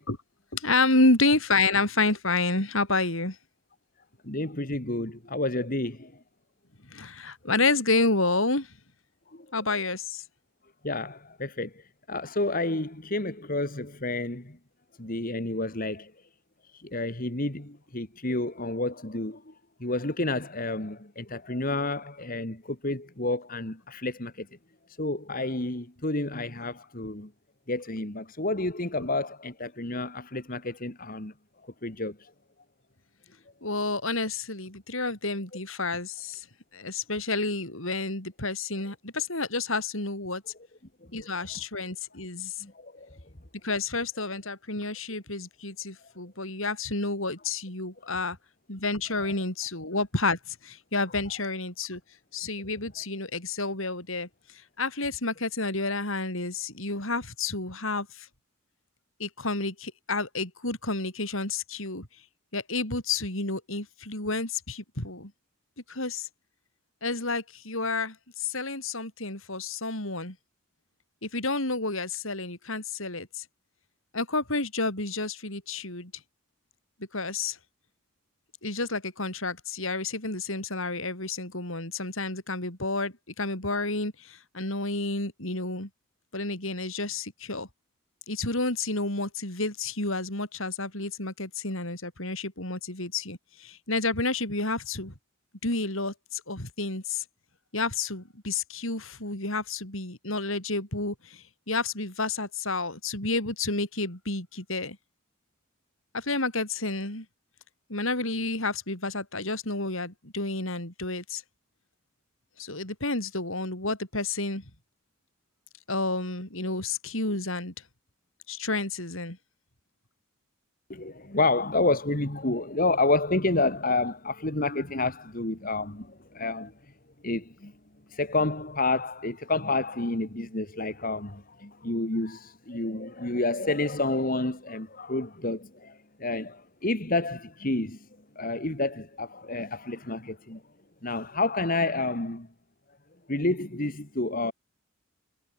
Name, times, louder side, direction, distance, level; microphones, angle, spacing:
voice 1, 0.5-3.4 6.9-8.7 9.5-10.2 29.0-29.1 33.6-36.4 36.7-40.4 41.1-42.5 43.6-48.4 48.7-52.0 52.3-54.3 54.8-58.3 59.2-62.1 62.5-65.3 65.9-66.3 67.0-70.4 71.2-73.4 74.1-76.1 77.1-77.6 78.6-85.9 86.3-87.7 88.3-95.1 95.6-97.2 97.7-105.0 106.1-107.3 107.9-111.4 112.6-114.7 115.9-117.7 118.5-119.4, left 3 dB, 70° left, 7.0 m, -30 dB
voice 2, 4.2-6.1 9.3-9.5 10.8-14.6 15.0-16.1 16.7-19.5 19.8-24.5 25.0-27.3 27.7-31.3 31.8-32.3 41.1-41.5 42.6-43.2 49.2-49.3 120.9-126.7 127.2-127.7 128.1-138.1 138.4-140.6 141.0-142.5 143.3-144.5, left 2 dB, 40° left, 2.7 m, -29 dB
head